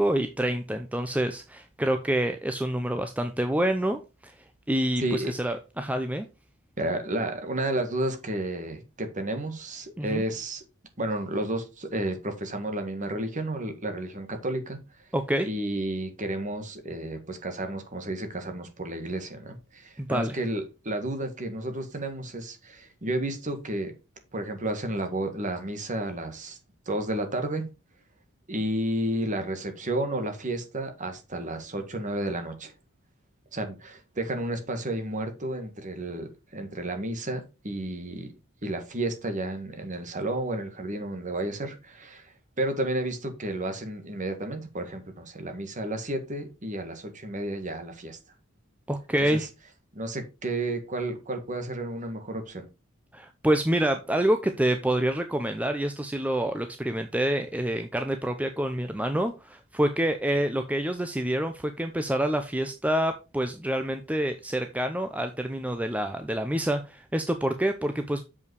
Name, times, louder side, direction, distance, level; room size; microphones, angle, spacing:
voice 1, 0.0-4.3 4.7-6.3 10.0-10.2 15.1-15.5 20.0-20.4 48.9-49.5 53.1-68.2, right 1 dB, 5° right, 0.6 m, -27 dB
voice 2, 5.0-5.5 6.8-10.6 11.0-14.8 15.4-24.0 24.3-26.6 26.8-27.6 28.5-32.7 33.5-38.3 38.6-48.2 49.2-49.5 49.9-52.7, right 1 dB, 40° right, 1.7 m, -32 dB
7.1 x 5.5 x 4.7 m
head